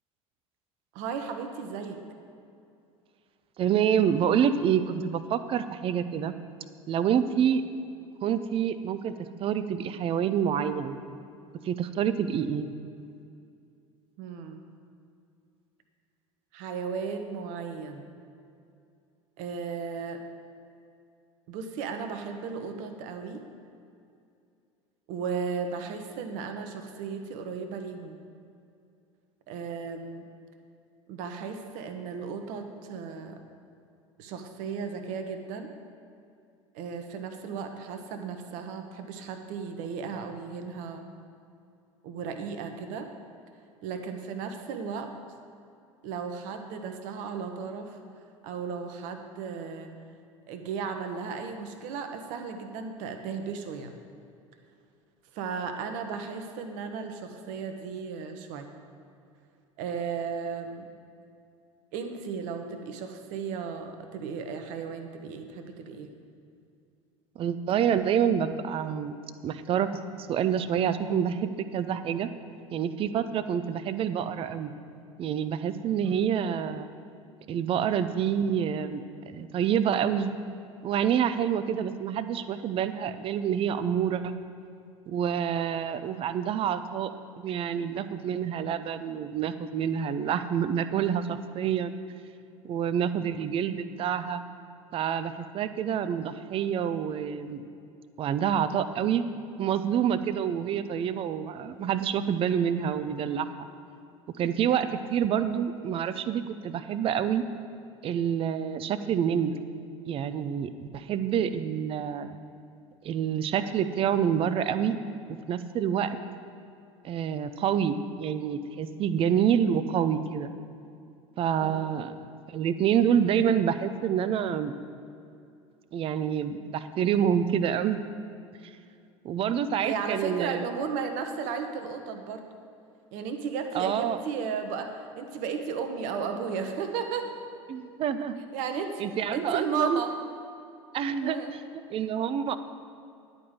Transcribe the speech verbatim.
هاي حبيبتي، ازيك؟ تمام، بقولك ايه، كنت بفكر في حاجة كده. لو انتي كنتي ممكن تختاري تبقي حيوان معين، كنتي تختاري تبقي ايه؟ مم. حيوان معين. أه بصي، انا بحب القطط قوي، وبحس ان انا شخصيتي قريبة ليهم. أه بحس ان القطط آه، شخصية ذكية جدا. أه في نفس الوقت حاسة بنفسها، ما بتحبش حد يضايقها او يهينها، ورقيقة كده. لكن في نفس الوقت لو حد داسلها على طرف، او لو حد آه، جه عمل لها اي مشكلة، سهل جدا ت- تهبشه يعني. فانا بحس ان انا الشخصية دي آه، شوية. آم، انتي لو تبقي شخصية، تبقي حيوان، تبقي ايه؟ تحبي تبقي ايه؟ والله انا دايما ببقى محتارة في السؤال ده شوية عشان بحب كذا حاجة. يعني في فترة كنت بحب البقرة قوي. يعني بحس ان مم. هي البقرة دي طيبة قوي، وعينيها حلوة كده، بس ما حدش واخد بالها باله ان هي أمورة و... وعندها عطاء. يعني بناخد منها لبن وبناخد منها اللحم بناكلها شخصيا، وبناخد الجلد بتاعها. فبحسها كده مضحية و... وعندها عطاء قوي، ومظلومة كده وهي طيبة ومحدش واخد باله منها وبيدلعها. وكان في وقت كتير برضو معرفش ليه كنت بحب قوي ال- شكل النمر. يعني بحب ال- الشكل بتاعه من بره قوي، وفي نفس الوقت آه، قوي، يعني تحسيه جميل وقوي كده. ف... فالاتنين دول دايما بحس ان انا يعني بحترمهم كده قوي. وبرضه هي ساعات على كان فكرة النمور ما هي نفس عيلة القطط برضو. يعني انتي جبتي اه. جبتي آه، بقى انتي بقيتي امي او ابويا. يعني انتي انتي انتي عارفة اصلا الماما. ان هم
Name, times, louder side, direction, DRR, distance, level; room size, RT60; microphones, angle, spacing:
voice 1, 0.9-2.0 14.2-14.6 16.5-18.0 19.4-20.2 21.5-23.5 25.1-28.2 29.5-30.3 31.1-33.4 34.2-35.7 36.7-41.0 42.0-43.1 43.8-45.1 46.0-48.0 48.4-49.9 50.5-53.9 55.3-58.7 59.8-60.9 61.9-66.2 76.0-76.3 121.6-121.9 129.8-132.4 133.1-137.3 138.5-139.1 139.3-140.2 141.2-141.6, right 6 dB, 50° right, 6 dB, 1.1 m, -35 dB
voice 2, 3.6-6.3 6.9-7.6 8.2-11.0 11.6-12.7 67.4-69.2 69.4-69.9 70.3-72.3 72.7-74.7 75.2-76.9 77.5-80.3 80.8-84.3 85.1-87.1 87.4-91.9 92.6-94.4 94.9-97.6 98.2-99.2 99.6-103.5 104.4-107.5 108.0-109.6 110.1-112.4 113.0-115.0 115.5-116.2 117.0-120.5 121.4-122.2 122.5-124.7 125.9-128.0 129.2-130.7 133.7-134.2 137.7-138.4 139.0-140.0 140.9-141.4 141.9-142.6, right 8 dB, 35° right, 12 dB, 0.6 m, -27 dB
11.0 x 5.4 x 8.1 m, 2.5 s
figure-of-eight pair, 70°, 16 cm